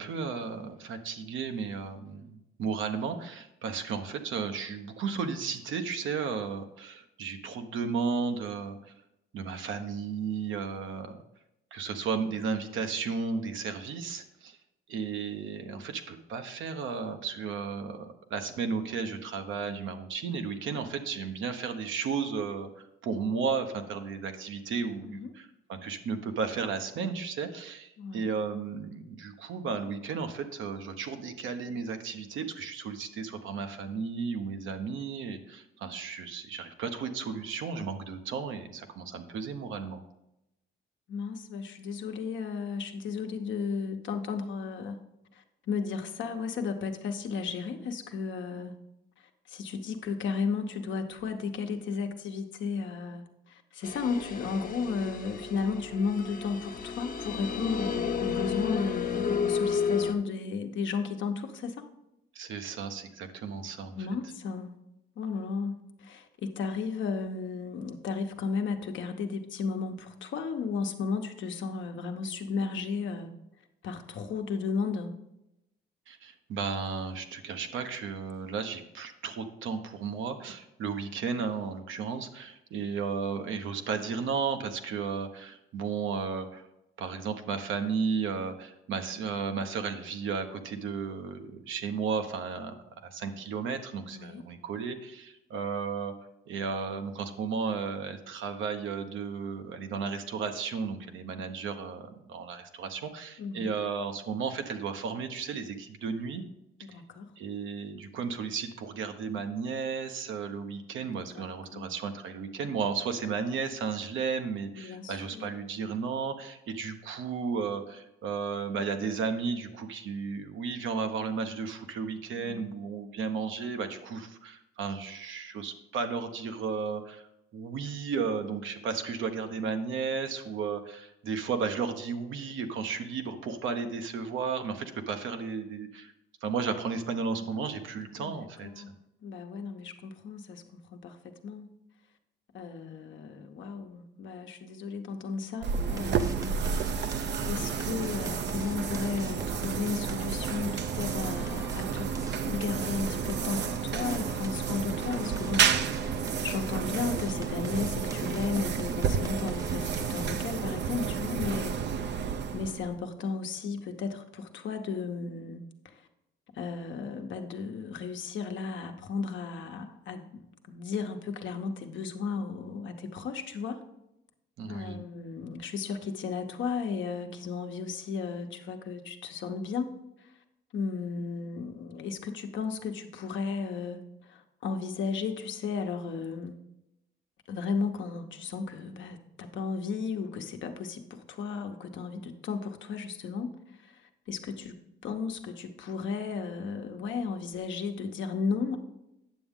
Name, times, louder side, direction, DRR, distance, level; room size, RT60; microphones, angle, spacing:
voice 1, 0.0-8.9 9.3-11.2 11.7-14.6 14.9-40.0 62.3-64.0 76.1-86.7 87.0-92.7 93.0-96.1 96.5-106.4 107.4-127.2 127.5-136.1 136.4-138.8 174.6-175.0, right 5 dB, 75° right, 7 dB, 0.9 m, -34 dB
voice 2, 25.0-25.3 28.0-28.3 41.1-45.0 45.3-48.7 49.5-61.9 63.9-64.7 65.2-73.3 73.8-75.1 94.1-94.4 103.4-103.7 106.8-107.3 111.1-111.9 114.8-115.5 122.4-122.8 138.2-140.6 141.0-141.7 142.5-146.6 146.9-152.1 152.4-155.8 156.0-161.7 162.0-165.6 165.8-166.1 166.5-170.3 170.7-173.8 174.7-179.9 180.2-180.3 180.7-186.6 187.5-198.8, left 5 dB, 75° left, 5 dB, 1.0 m, -34 dB
sound 1, 53.8-60.1, left 6 dB, 45° left, 0.8 m, -32 dB
sound 2, 145.6-163.0, right 7 dB, 60° right, 0.6 m, -31 dB
Verse Chorus Combo, 145.7-160.5, right 2 dB, 15° right, 0.6 m, -43 dB
9.3 x 7.1 x 3.6 m, 0.87 s
cardioid pair, 90°, 20 cm